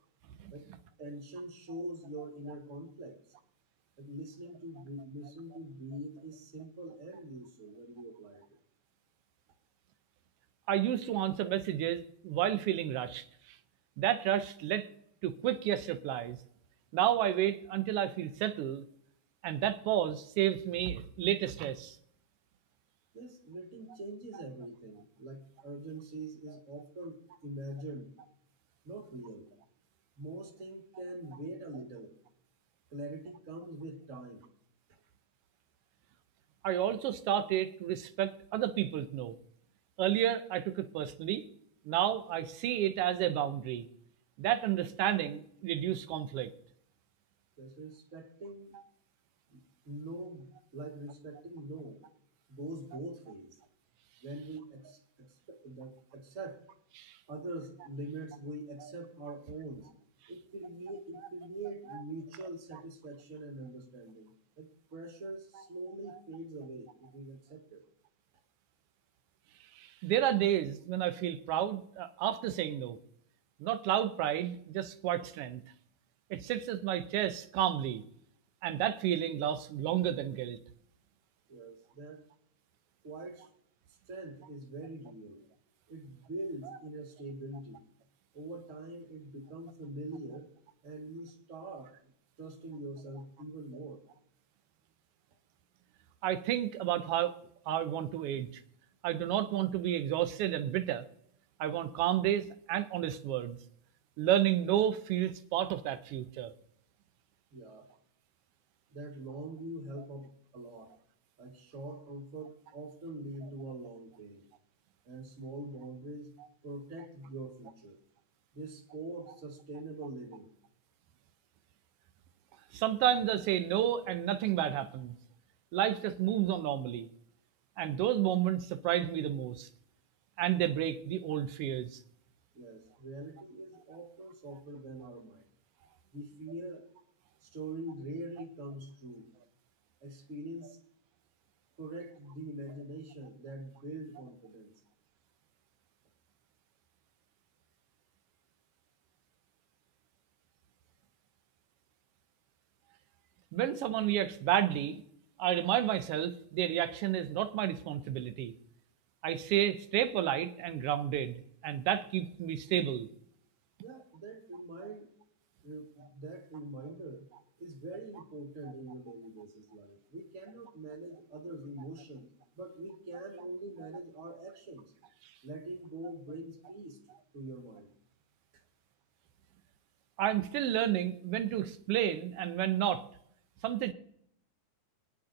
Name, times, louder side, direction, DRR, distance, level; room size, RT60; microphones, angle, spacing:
voice 1, 1.0-3.2 4.0-8.6 23.1-28.1 28.8-29.5 30.2-32.1 32.9-34.4 34.9-35.0 47.6-48.8 49.5-52.0 52.5-53.6 54.2-56.6 57.3-59.9 60.3-64.3 64.6-67.8 81.5-82.2 83.0-83.5 84.1-85.4 85.9-87.8 88.3-90.5 90.8-91.9 92.4-94.0 107.5-107.9 108.9-110.9 111.4-114.5 115.0-116.3 116.6-118.0 118.5-120.5 132.5-135.5 136.1-136.8 137.4-139.3 140.0-140.8 141.8-144.7 163.8-165.1 165.6-167.2 167.6-172.3 172.5-174.9 175.4-177.0 177.3-177.9 178.5-178.6, right 2 dB, 35° right, 1 dB, 1.5 m, -44 dB
voice 2, 10.7-13.5 14.0-14.9 15.2-16.4 16.9-18.8 19.4-22.0 36.6-39.3 40.0-41.4 41.8-43.8 44.4-46.5 57.0-57.2 69.8-73.0 73.6-75.6 76.3-78.0 78.6-80.6 96.2-97.3 97.7-98.6 99.0-101.0 101.6-103.6 104.2-106.5 122.7-125.2 125.7-127.1 127.8-129.7 130.4-132.0 153.5-155.0 155.4-158.5 159.2-161.4 161.6-163.1 180.2-183.0 183.6-183.9, right 11 dB, 75° right, 9 dB, 1.4 m, -31 dB
27.5 x 9.7 x 2.6 m, 0.71 s
omnidirectional pair, 3.4 m